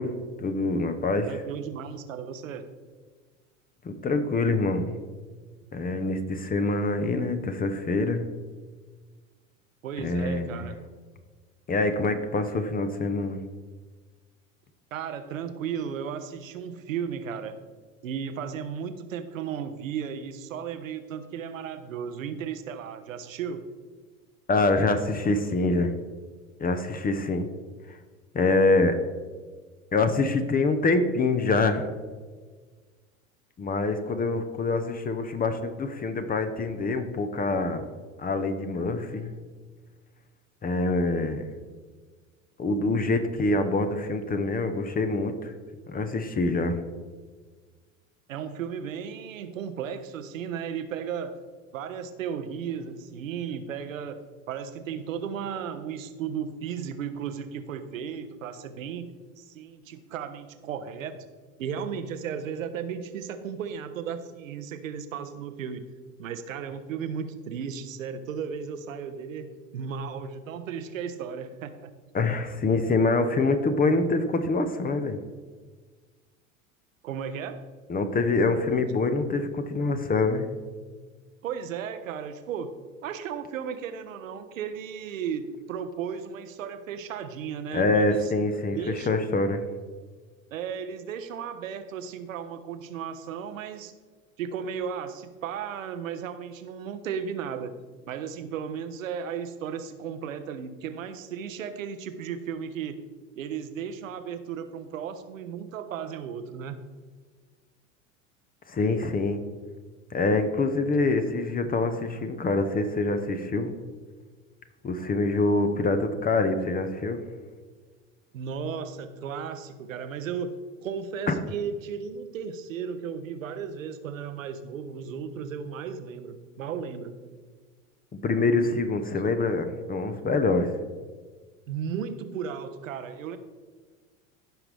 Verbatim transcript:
Tudo na paz? Tranquilo demais, cara. Você? Tudo tranquilo, irmão. É início de semana aí, né? Terça-feira. Pois é, cara. E aí, como é que passou o final de semana? Cara, tranquilo. Eu assisti um filme, cara, e fazia muito tempo que eu não via e só lembrei o tanto que ele é maravilhoso. O Interestelar. Já assistiu? Ah, eu já assisti sim, já. Já assisti sim. É, eu assisti tem um tempinho já, mas quando eu, quando eu assisti eu gostei bastante do filme, deu pra entender um pouco a, a lei de Murphy, o, do jeito que aborda o filme também, eu gostei muito. Eu assisti já. É um filme bem complexo, assim, né? Ele pega várias teorias, assim, pega. Parece que tem todo uma, um estudo físico, inclusive, que foi feito para ser bem cientificamente correto. E realmente, assim, às vezes é até meio difícil acompanhar toda a ciência que eles passam no filme. Mas, cara, é um filme muito triste, sério. Toda vez eu saio dele mal, de tão triste que é a história. Sim, sim, mas é um filme muito bom e não teve continuação, né, velho? Como é que é? Não teve, é um filme bom e não teve continuação, né? Pois é, cara, tipo, acho que é um filme, querendo ou não, que ele propôs uma história fechadinha, né? É, Eles sim, sim, fechou a deixam, história. é, eles deixam aberto, assim, para uma continuação, mas ficou meio, ah, se pá, mas realmente não, não teve nada. Mas, assim, pelo menos é, a história se completa ali. Porque mais triste é aquele tipo de filme que eles deixam a abertura para um próximo e nunca fazem o outro, né? Sim, sim. É, inclusive, esses dias eu tava assistindo, cara, não sei se você já assistiu, os filmes do Pirata do Caribe, você já assistiu? Nossa, clássico, cara. Mas eu confesso que tirei o terceiro que eu vi várias vezes quando eu era mais novo. Os outros eu mais lembro, mal lembro. O primeiro e o segundo, você lembra? São os melhores. Muito por alto, cara. Eu lembro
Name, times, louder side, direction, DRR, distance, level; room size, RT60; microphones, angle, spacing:
voice 1, 0.0-1.4 3.8-4.9 5.7-8.3 10.0-10.6 11.7-13.4 24.5-25.9 26.6-27.5 27.9-28.0 28.3-29.0 29.9-31.9 33.6-37.9 38.2-39.3 40.6-41.4 42.6-45.5 45.9-46.8 72.1-75.2 77.9-80.5 87.7-89.6 108.7-109.4 110.1-113.7 114.8-117.2 121.3-121.4 128.1-130.7, left 3 dB, 20° left, 9 dB, 0.8 m, -25 dB
voice 2, 1.2-2.7 5.6-5.8 9.8-10.8 14.9-17.6 18.0-23.7 48.3-51.4 51.7-59.1 59.4-61.2 61.6-65.8 66.2-69.5 69.7-71.9 77.0-77.6 81.4-82.7 83.0-88.3 88.7-89.4 90.5-93.9 94.4-97.8 98.1-103.0 103.3-106.8 118.3-127.1 131.7-133.4, right 7 dB, 75° right, 10 dB, 0.9 m, -35 dB
15.0 x 5.9 x 3.4 m, 1.5 s
figure-of-eight pair, 80°, 40 cm